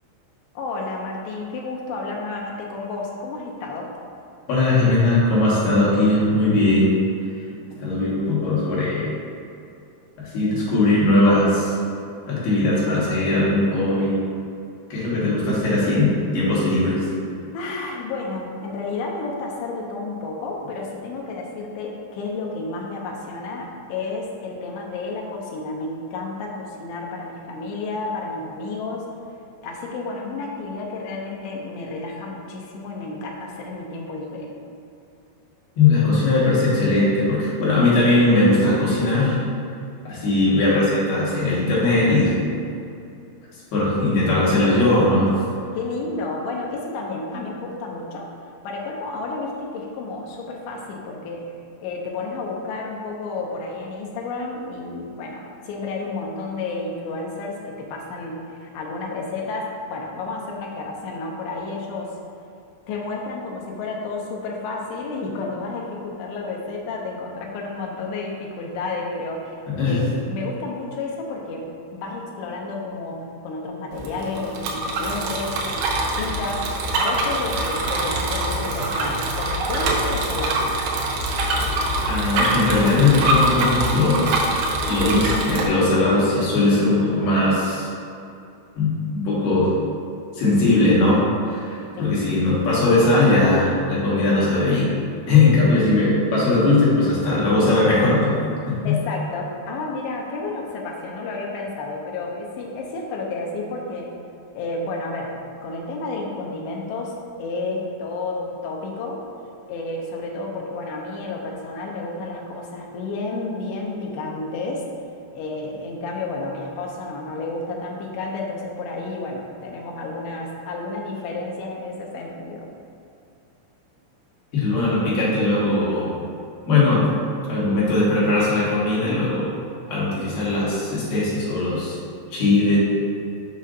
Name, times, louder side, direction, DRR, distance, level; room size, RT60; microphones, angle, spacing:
voice 1, 0.6-3.9 7.7-7.8 17.5-29.1 29.6-34.5 45.7-48.3 48.6-51.5 51.8-62.1 62.9-80.7 92.0-92.1 94.9-95.0 98.8-104.1 104.5-109.2 109.7-114.9 115.3-122.7 131.7-131.8, left 3 dB, 85° left, -1 dB, 2.9 m, -31 dB
voice 2, 4.5-7.0 7.8-9.1 10.2-11.7 12.3-14.2 14.9-17.0 35.8-39.4 40.0-42.3 43.7-45.4 69.7-70.0 82.1-84.3 84.9-87.9 88.8-88.9 89.1-89.7 90.3-94.9 95.3-98.3 98.7-99.0 124.5-126.2 126.6-127.1 127.5-129.5 129.9-132.0 132.3-132.8, left 2 dB, 70° left, -8 dB, 3.1 m, -19 dB
Bicycle, 73.9-85.7, right 1 dB, 80° right, 2.2 m, -24 dB
7.3 x 5.6 x 2.5 m, 2.6 s
omnidirectional pair, 5.0 m